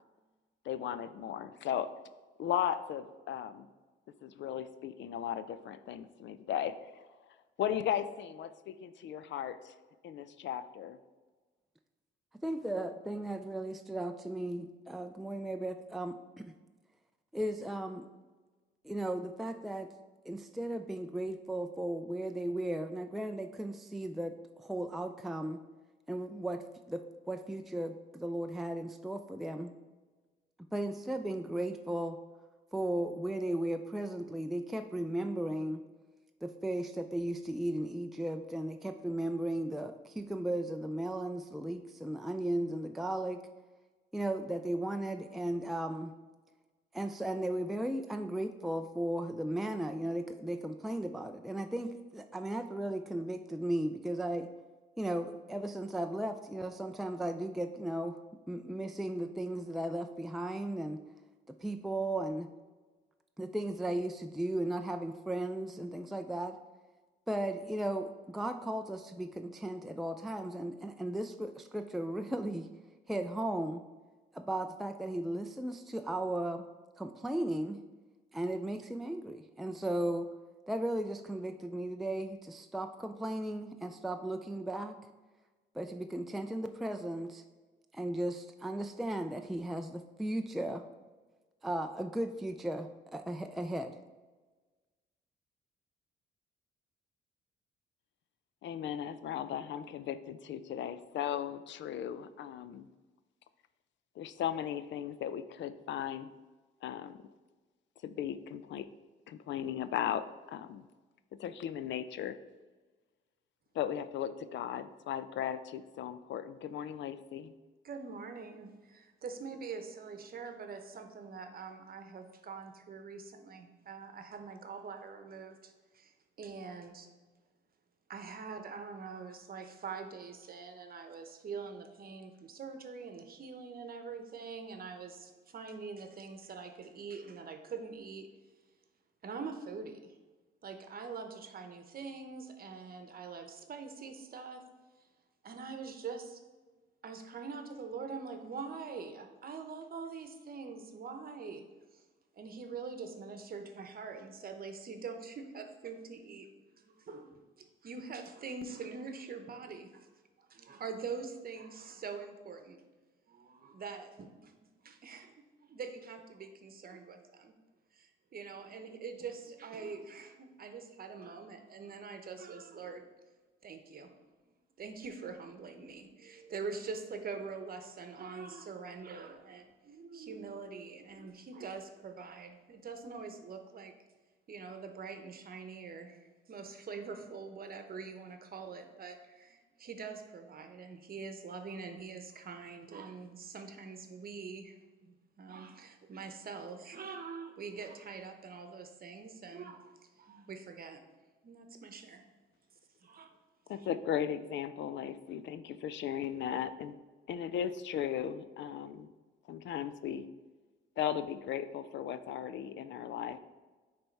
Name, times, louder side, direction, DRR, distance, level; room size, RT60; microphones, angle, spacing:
voice 1, 0.6-1.9 2.4-3.7 4.2-6.8 7.6-9.8 10.0-11.0 98.6-102.9 104.2-106.3 106.8-107.2 108.0-108.9 109.3-110.9 111.4-112.4 113.7-117.5 203.7-207.0 207.3-209.1 209.5-210.3 211.0-213.4, left 9 dB, 65° left, 13 dB, 0.4 m, -36 dB
voice 2, 12.4-16.4 17.3-18.1 18.8-19.9 20.3-25.6 26.1-29.7 30.7-32.2 32.7-35.8 36.4-43.4 44.1-46.1 46.9-54.5 55.0-58.2 58.5-61.0 61.6-62.5 63.4-66.6 67.3-72.7 73.1-73.8 74.3-76.7 77.0-77.8 78.3-80.3 80.7-84.9 85.7-87.4 87.9-90.8 91.6-93.9, right 1 dB, ahead, 6 dB, 0.3 m, -36 dB
voice 3, 117.8-127.1 128.1-138.3 139.2-140.2 140.6-144.6 145.4-146.4 147.0-151.6 151.9-152.0 152.3-156.5 156.8-160.1 160.4-162.8 163.3-167.5 167.9-173.0 173.6-174.1 174.8-183.9 184.5-201.0 201.4-202.2 203.0-203.4 203.7-203.9, right 5 dB, 50° right, 6 dB, 0.9 m, -44 dB
9.4 x 3.4 x 4.5 m, 1.3 s
cardioid pair, 90°, 20 cm